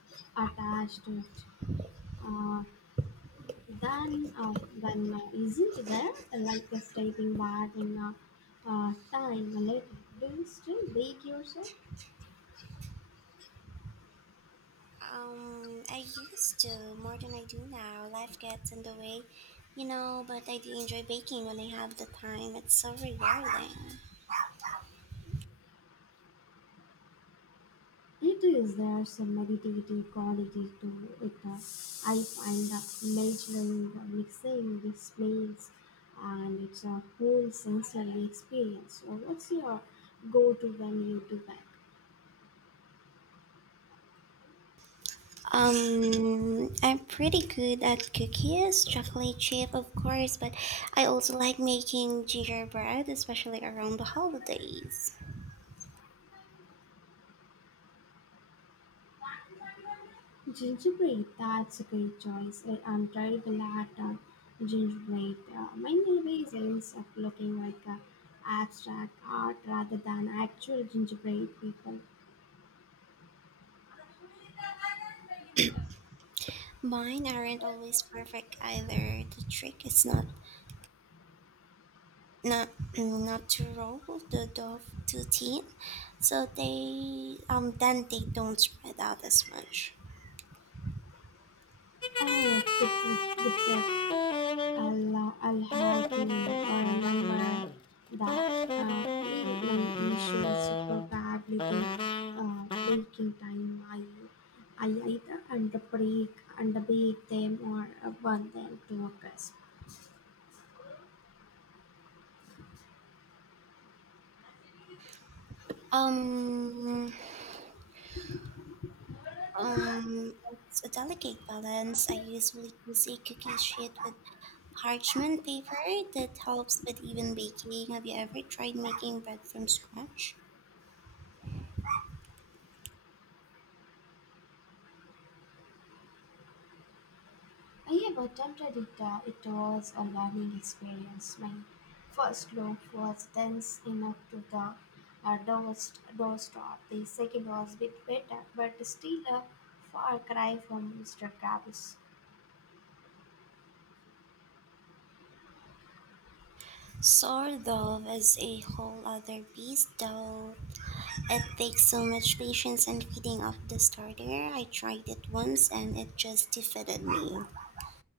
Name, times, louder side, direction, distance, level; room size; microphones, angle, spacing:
voice 1, 0.4-1.2 2.2-2.6 3.7-8.1 8.7-9.8 10.2-11.7 28.2-31.6 32.0-34.9 35.2-35.5 36.2-39.8 40.2-41.4 54.0-54.5 59.2-60.0 60.6-61.6 61.9-64.2 64.6-68.0 68.4-72.0 74.6-75.4 77.6-77.7 92.2-93.8 94.8-97.6 98.1-98.4 98.8-100.6 100.9-101.9 102.4-104.3 104.8-106.3 106.6-109.3 118.3-118.4 119.1-120.0 122.1-122.2 137.9-141.6 142.2-144.7 145.2-145.7 146.1-148.7 149.0-149.4 149.9-151.9, left 4 dB, 80° left, 0.7 m, -34 dB
voice 2, 1.6-2.2 3.0-3.1 3.3-4.7 5.9-6.0 11.6-11.7 12.0-12.1 12.8-12.9 13.7-13.8 15.0-25.4 45.0-55.6 75.6-76.0 76.4-80.6 82.4-90.0 90.2-90.4 90.7-91.0 115.0-115.2 115.9-118.4 119.5-120.6 120.9-130.3 131.4-132.2 156.6-168.0, right 6 dB, 35° right, 0.5 m, -33 dB
sound 1, 92.0-94.9 95.7-97.8 98.3-101.1 101.6-102.4 102.7-103.0, left 5 dB, 25° left, 0.5 m, -32 dB
12.5 x 6.3 x 3.5 m
head